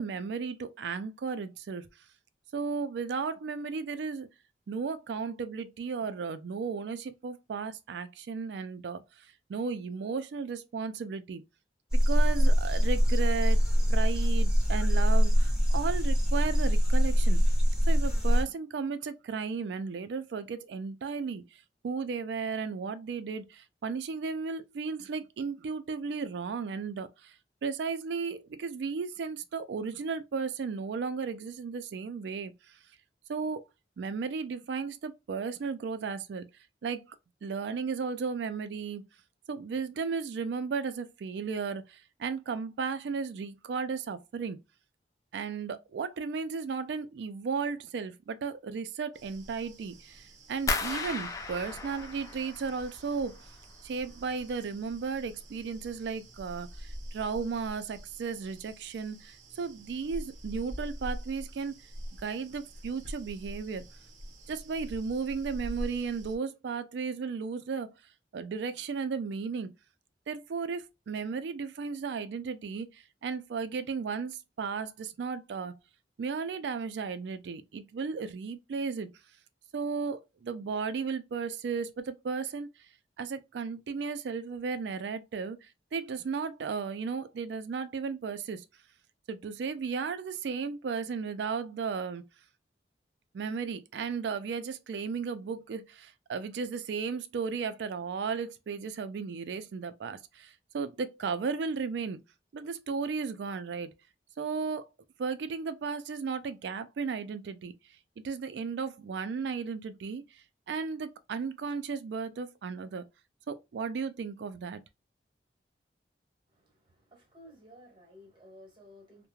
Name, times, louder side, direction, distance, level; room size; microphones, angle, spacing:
voice 1, 0.0-1.8 2.5-4.3 4.7-11.4 12.1-13.6 13.9-17.4 17.9-27.3 27.6-32.8 33.3-33.6 34.0-36.5 36.8-37.2 37.4-39.0 39.5-44.6 45.3-53.4 53.8-61.8 62.2-63.8 64.5-67.9 68.3-69.7 70.3-75.8 76.2-79.1 79.7-82.7 83.2-88.6 89.3-92.2 93.3-102.2 102.5-103.9 104.4-104.9 105.2-107.7 108.2-110.2 110.7-113.0 113.5-114.8, right 5 dB, 75° right, 0.3 m, -35 dB
sound 1, 11.9-18.4, equal, 5° right, 1.2 m, -23 dB
sound 2, 49.1-66.4, equal, 45° right, 0.7 m, -45 dB
sound 3, 50.7-53.5 53.8-54.5 54.9-55.3 55.7-55.9, left 3 dB, 20° left, 0.3 m, -35 dB
voice 2, 116.5-119.3, left 1 dB, 30° right, 1.3 m, -55 dB
3.1 x 2.1 x 2.2 m
head